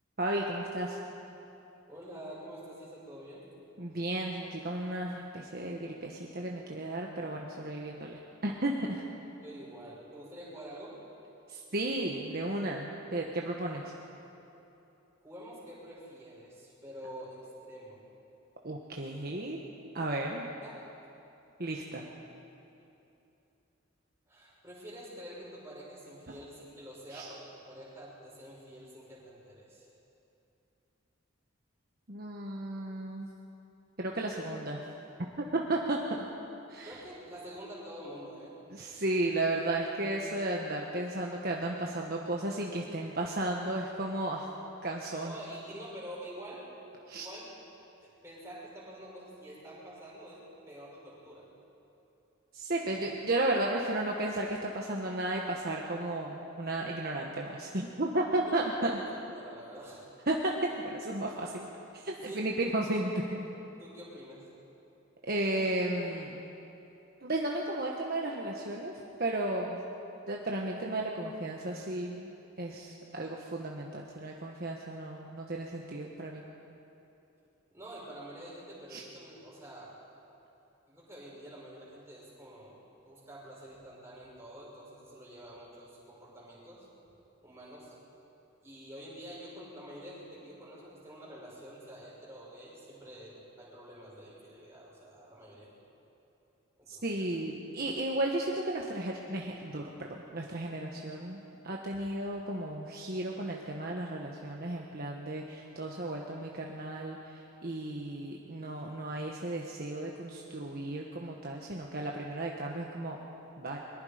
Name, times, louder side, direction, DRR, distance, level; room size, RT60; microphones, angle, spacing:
voice 1, 0.2-1.0 3.8-9.0 11.5-13.9 18.6-19.6 19.9-20.5 21.6-22.0 27.1-27.3 32.1-33.3 34.0-34.8 35.4-36.0 36.7-36.9 38.7-44.5 44.8-45.3 47.1-47.3 52.5-58.9 60.3-60.4 60.8-61.7 61.9-63.5 65.3-66.4 67.2-68.9 69.2-69.8 70.3-72.3 72.6-76.4 78.9-79.0 96.9-113.2 113.6-113.8, right 1 dB, 45° right, -1 dB, 1.4 m, -34 dB
voice 2, 1.9-3.5 9.4-11.0 15.2-18.0 20.3-20.8 24.3-29.9 36.8-38.6 45.1-46.7 47.1-47.5 48.0-51.5 52.9-53.0 58.5-60.1 62.2-62.5 63.8-64.5 77.7-79.9 80.9-86.9 87.4-88.0 88.6-95.7 96.8-97.3, equal, 15° right, -6 dB, 6.2 m, -47 dB
23.0 x 21.5 x 5.2 m, 2.9 s
head